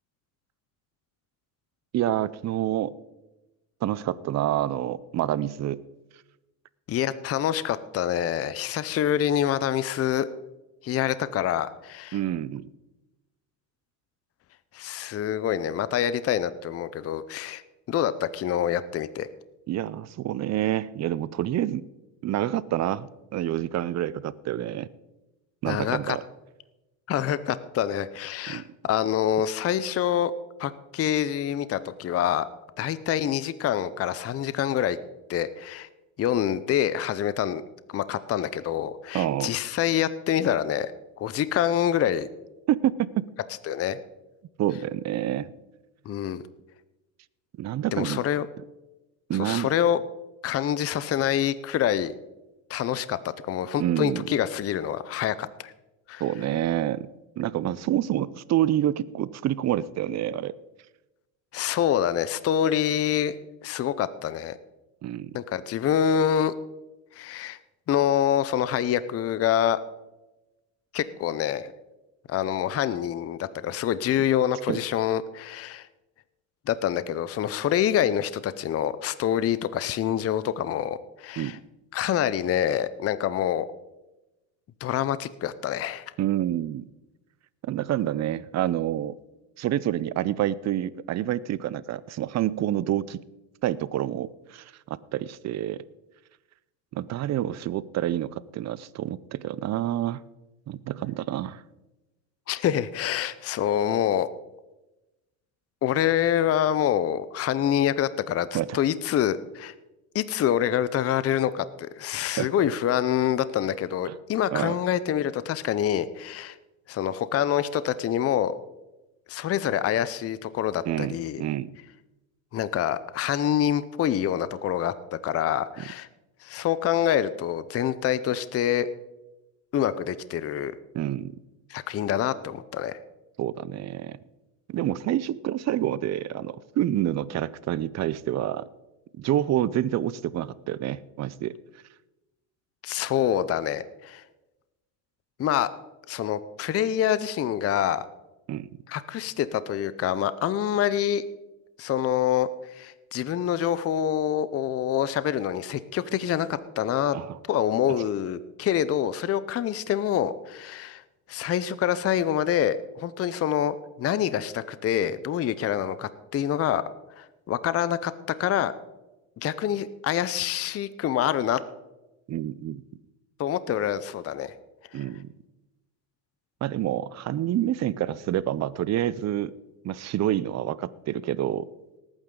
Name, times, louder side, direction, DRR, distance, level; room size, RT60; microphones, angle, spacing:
voice 1, 1.9-2.9 3.8-5.8 12.1-12.7 19.7-21.8 22.2-24.9 25.6-26.2 28.5-28.6 39.1-39.5 42.7-43.3 44.6-45.5 47.6-48.2 49.3-49.7 53.8-54.3 56.2-57.1 57.4-60.6 65.0-65.4 74.7-74.8 81.4-81.6 86.2-86.9 87.6-89.2 89.6-93.2 93.6-95.8 96.9-100.2 100.7-101.6 108.5-108.8 112.4-112.5 114.1-114.2 114.5-114.8 120.9-121.7 130.9-131.3 133.4-134.2 134.7-138.7 139.2-141.5 148.5-148.7 157.1-157.3 172.3-172.8 174.9-175.3 176.6-179.5 179.8-181.7, right 12 dB, 40° right, 19 dB, 0.6 m, -27 dB
voice 2, 6.9-10.3 10.8-12.2 14.7-17.6 17.9-19.3 25.7-26.2 27.1-30.3 30.6-32.5 32.8-35.0 35.3-35.9 36.2-37.6 37.9-40.9 41.2-42.3 43.7-44.0 46.1-46.4 47.9-48.5 49.3-50.0 50.4-52.1 52.7-53.2 53.5-55.7 56.1-56.2 61.5-63.4 63.6-64.6 65.3-66.5 67.1-67.6 67.9-69.8 70.9-71.7 72.3-75.9 76.7-81.6 81.9-83.7 84.8-86.1 102.5-104.3 105.8-109.7 110.1-116.6 116.9-118.5 119.3-121.4 122.5-124.9 125.2-126.1 126.4-128.9 129.7-130.7 131.7-133.0 142.8-144.2 145.4-145.7 146.1-148.0 148.9-151.2 151.8-157.1 157.5-161.0 161.3-166.8 167.2-168.1 168.4-168.7 169.4-171.6 173.4-174.5 174.9-175.1, left 10 dB, 35° left, 15 dB, 0.7 m, -26 dB
19.0 x 9.0 x 3.8 m, 1.0 s
supercardioid pair, 95°, 41 cm